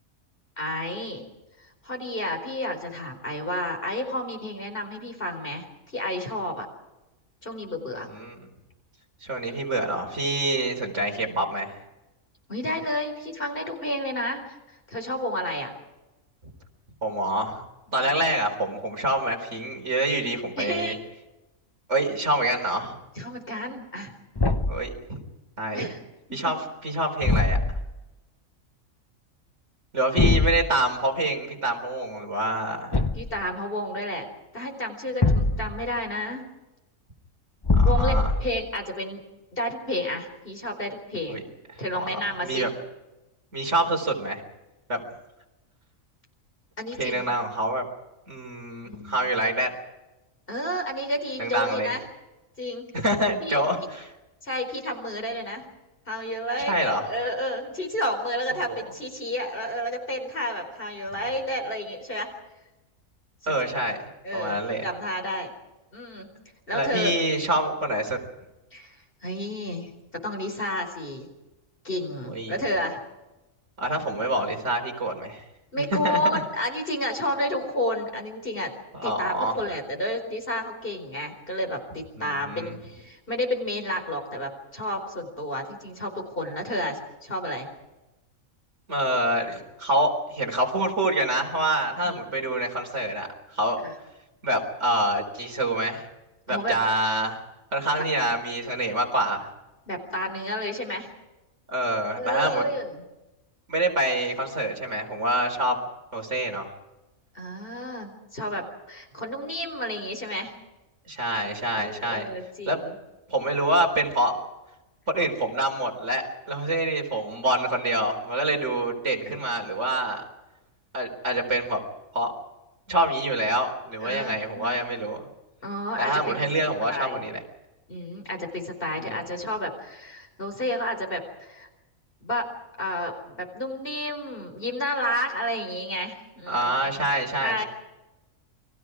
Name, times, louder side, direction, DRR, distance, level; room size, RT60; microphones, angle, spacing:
voice 1, 0.6-1.2 1.8-5.6 5.9-6.6 7.4-8.1 11.0-11.5 12.5-14.6 14.9-15.7 18.0-18.1 20.6-21.0 23.2-24.1 25.7-26.0 26.3-26.4 33.1-34.3 34.5-36.4 37.8-39.2 39.5-41.4 41.8-42.7 46.8-47.3 48.8-49.3 50.5-52.0 52.6-52.8 53.4-53.6 54.4-55.7 56.1-62.3 63.4-63.5 64.2-65.5 65.9-66.3 66.7-67.1 68.7-68.9 69.2-69.9 70.2-71.3 71.8-73.0 75.7-78.7 79.0-87.7 92.0-92.4 93.8-93.9 96.5-96.8 99.9-101.1 102.2-103.0 107.3-110.5 111.7-112.9 119.3-119.4 124.0-124.8 125.6-126.5 126.8-127.3 127.9-131.7 132.2-132.5 132.8-137.1 137.4-137.6, left 1 dB, 40° left, 3 dB, 4.6 m, -31 dB
voice 2, 7.9-8.5 9.2-11.8 17.0-17.6 17.9-20.9 21.9-23.0 24.7-25.2 25.6-25.9 26.3-27.6 29.9-32.9 37.7-38.3 41.3-41.4 42.1-42.7 43.5-44.4 44.9-45.0 47.0-47.9 48.3-49.7 51.4-51.9 52.9-54.1 56.6-57.0 58.5-58.8 63.5-64.9 66.7-68.2 72.3-72.5 73.8-75.4 75.8-76.2 78.9-79.6 82.1-82.7 88.9-93.3 93.5-93.8 94.4-96.0 96.5-97.4 97.7-99.5 101.7-102.6 103.7-105.8 106.1-106.7 111.1-112.3 112.7-112.8 113.3-114.3 115.1-120.2 120.9-121.8 122.1-122.3 122.9-125.3 126.0-127.4 129.0-129.2 136.5-137.6, right 1 dB, 60° right, 2 dB, 4.5 m, -26 dB
Thump thud, 24.4-24.9 27.2-27.9 30.2-30.6 32.9-33.4 35.2-35.9 37.6-38.6, left 3 dB, 20° left, 0.8 m, -22 dB
29.5 x 22.5 x 4.9 m, 1.0 s
omnidirectional pair, 1.4 m